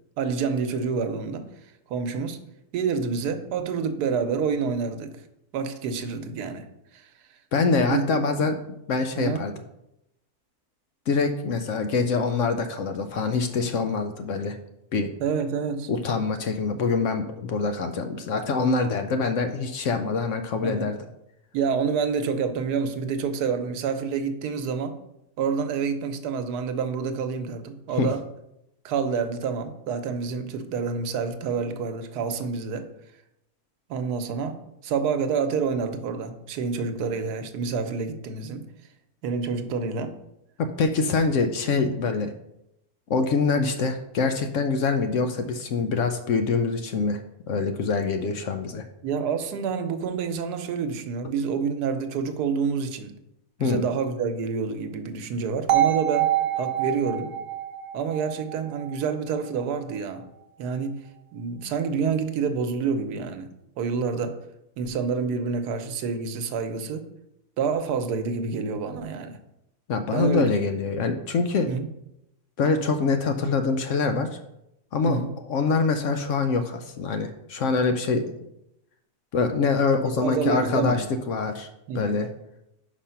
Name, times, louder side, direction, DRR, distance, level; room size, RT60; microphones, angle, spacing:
voice 1, 0.2-1.5 1.9-2.4 2.7-5.1 5.5-6.7 6.9-7.1 7.9-8.5 9.1-9.4 15.2-15.9 20.6-20.9 21.5-25.0 25.4-28.2 28.8-32.9 33.9-34.6 34.8-38.7 39.2-40.2 49.0-53.1 53.6-57.3 57.9-60.2 60.6-61.0 61.3-63.5 63.8-64.4 64.8-67.1 67.6-69.4 70.1-70.5 71.7-71.9 75.0-75.3 80.2-81.0 81.9-82.2, right 5 dB, 90° right, 9 dB, 1.3 m, -28 dB
voice 2, 7.5-8.5 8.9-9.5 11.1-14.6 14.9-15.1 15.9-21.0 28.0-28.1 40.6-42.3 43.1-47.2 47.5-48.8 53.6-53.9 69.9-71.7 72.6-74.4 74.9-75.2 75.5-78.2 79.3-81.7 81.9-82.3, left 4 dB, 65° left, 7 dB, 0.8 m, -25 dB
sound 1, 55.7-59.7, right 12 dB, 65° right, 0.9 m, -26 dB
5.2 x 5.1 x 5.6 m, 0.83 s
omnidirectional pair, 1.6 m